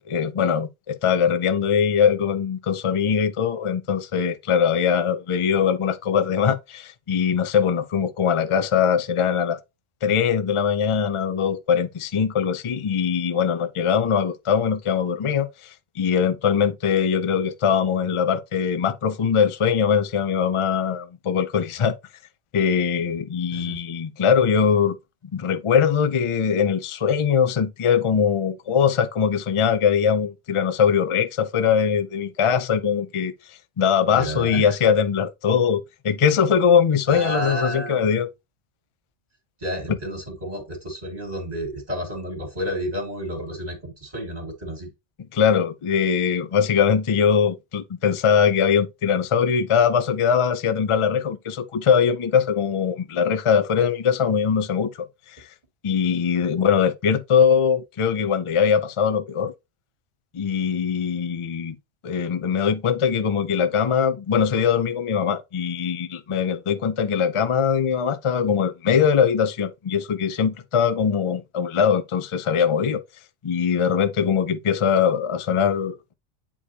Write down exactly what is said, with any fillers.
eh, bueno, estaba carreteando ella con, con su amiga y todo, entonces, claro, había bebido algunas copas de más y no sé, pues nos fuimos como a la casa, serán a las tres de la mañana, dos cuarenta y cinco, algo así, y bueno, nos llegamos, nos acostamos y nos quedamos dormidos. Y eventualmente yo creo que estábamos en la parte más profunda del sueño, me decía mi mamá un poco alcoholizada. Eh, y claro, yo recuerdo que en el sueño sentía como cosas, como que soñaba que había un tiranosaurio Rex afuera de, de mi casa, como que daba paso y Ya, hacía temblar todo. Es que eso fue como en mi sueño la sensación que me ah, dio. ya entiendo, son como estos sueños donde está pasando algo afuera, digamos, y lo relacionas con tu sueño, una cuestión así. Claro, eh, básicamente yo pl- pensaba que había un tiranosaurio y cada paso que daba hacía temblar la reja, porque eso escuchaba yo en mi casa, como la reja de afuera de mi casa moviéndose mucho. Y bueno, despierto, creo que cuando ya había pasado lo peor. Y eh, me doy cuenta que como que la cama, bueno, ese día dormí con mi mamá y me doy cuenta que la cama de mi mamá estaba como en medio de la habitación y eso que siempre estaba como a un lado, entonces se había movido. Y de repente como que empieza a sonar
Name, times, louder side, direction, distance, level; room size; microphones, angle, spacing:
voice 1, 0.1-9.6 10.0-22.0 22.5-25.0 25.3-38.3 39.9-40.0 45.3-55.5 55.8-59.5 60.3-61.8 62.0-73.0 73.4-76.1, left 7 dB, 55° left, 0.3 m, -21 dB
voice 2, 23.5-23.8 34.1-34.8 37.1-38.0 39.6-44.9, equal, 35° right, 2.0 m, -31 dB
8.4 x 4.7 x 2.8 m
omnidirectional pair, 1.2 m